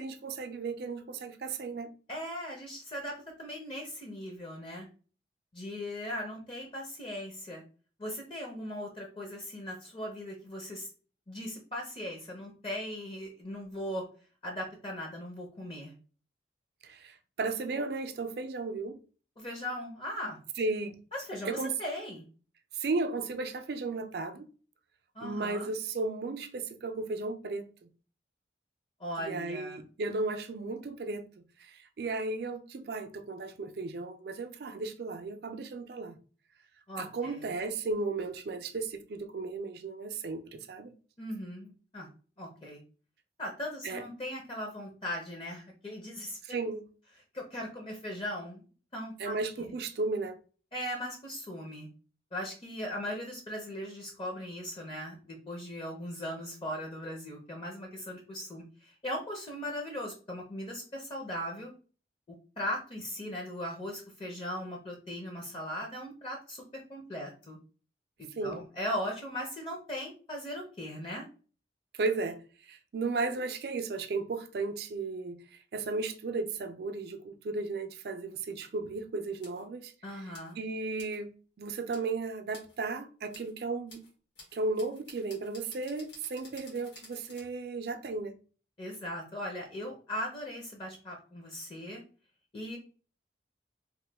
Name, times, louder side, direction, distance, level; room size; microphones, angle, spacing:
voice 1, 0.0-1.9 16.8-19.0 20.6-21.0 21.5-21.8 22.7-24.5 25.2-27.9 29.2-36.2 37.0-40.9 43.8-44.0 46.4-46.9 49.2-50.4 68.4-68.6 72.0-79.9 80.6-81.3 81.6-84.0 84.5-88.4, right 3 dB, 60° right, 0.4 m, -35 dB
voice 2, 2.1-4.9 5.5-7.6 8.0-10.9 11.3-14.1 14.4-15.9 19.4-20.4 21.1-22.2 25.1-25.7 29.0-29.8 36.9-37.5 41.2-42.1 42.4-42.8 43.4-46.4 47.3-48.6 48.9-49.7 50.7-51.9 52.3-61.7 62.6-67.6 68.4-71.3 80.0-80.6 88.8-92.0 92.5-92.8, equal, 30° left, 0.6 m, -39 dB
sound 1, 78.9-79.0 79.4-79.6 80.3-80.5 81.0-81.2 81.9-82.1 82.5-82.8 83.3-83.5 83.9-87.4, left 2 dB, 80° left, 1.6 m, -53 dB
3.0 x 2.1 x 3.3 m
head